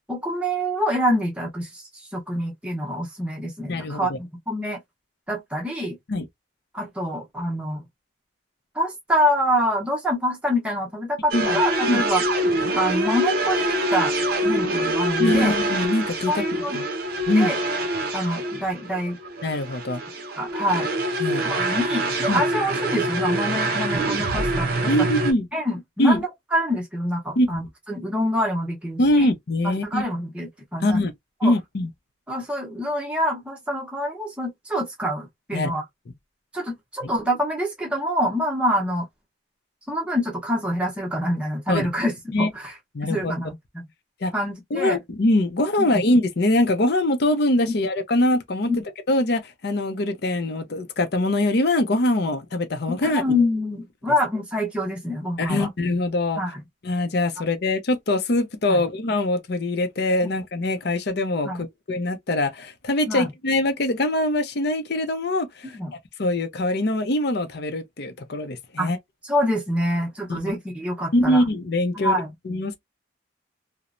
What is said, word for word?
お米を選んでいただく食にっていうのがおすすめですね。なるほど。お米だったり、はい、あと、あの、パスタ、どうしてもパスタみたいなのを食べたかったら、例えば、あの、豆粉に入った麺っていうのがあるんで、なんか聞いたことで、あの、だい、だい、なるほど。あ、はい。うん、に、味は美味しいですよ。豆、豆粉のパスタとか、麺、なんでも使えるんですけど、なんか、あの普通にうどん代わりもできるし、パスタ代わりもできるって感じなんですけど、そういううどんやパスタの代わりにそっちを使うっていうのは、ちょっと、ちょっとお高めですけども、まあまあ、あの、その分ちょっと数を減らせるかなみたいな、食べる回数をするかなみたいな感じで。うん、ご飯はいいんですね。なんかご飯も糖分だし、あれかなとか思ってたけど、じゃあ、あの、グルテンを使ったものよりは、ご飯を食べた方がいい。はもう最強ですね、ご飯は。なるほど。はい、あじゃあ、それでちょっとスープとご飯を取り入れて、なんかね、会社でもクックになったら、食べちゃいけないわけで、我慢はしないけれども、そういう代わりのいいものを食べるっていうところですね。そうですね。ちょっとぜひよかったら。勉強できます。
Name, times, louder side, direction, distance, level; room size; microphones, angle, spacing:
voice 1, 0.1-4.8 5.3-6.0 6.7-7.8 8.7-12.2 12.8-14.1 14.4-15.5 16.3-16.8 17.4-17.6 18.1-19.2 20.4-20.9 21.4-25.1 25.5-29.3 29.6-31.1 31.4-31.5 32.3-35.8 36.5-39.1 39.9-42.7 43.0-43.5 44.3-45.0 45.8-46.0 47.7-47.8 48.7-48.8 52.9-55.7 56.4-56.6 58.7-58.8 61.4-61.6 63.1-63.3 65.6-65.9 68.8-68.9 69.2-71.4 71.9-72.3, equal, 5° right, 0.7 m, -26 dB
voice 2, 3.7-4.2 6.1-6.3 11.3-11.6 11.9-12.0 15.2-16.5 16.7-16.8 17.3-17.5 19.4-20.0 21.2-21.4 22.3-22.4 24.9-25.5 26.0-26.2 27.4-27.6 29.0-30.0 30.8-31.1 31.4-31.9 35.5-35.7 37.0-37.1 41.7-41.9 42.3-42.5 42.9-43.3 44.2-44.3 44.7-48.7 49.1-53.3 55.4-56.4 56.8-65.7 66.2-69.0 70.3-70.4 71.1-72.2 72.5-72.8, left 1 dB, 55° left, 0.5 m, -23 dB
sound 1, 11.3-25.3, right 1 dB, 50° right, 0.5 m, -25 dB
3.0 x 2.0 x 2.5 m
head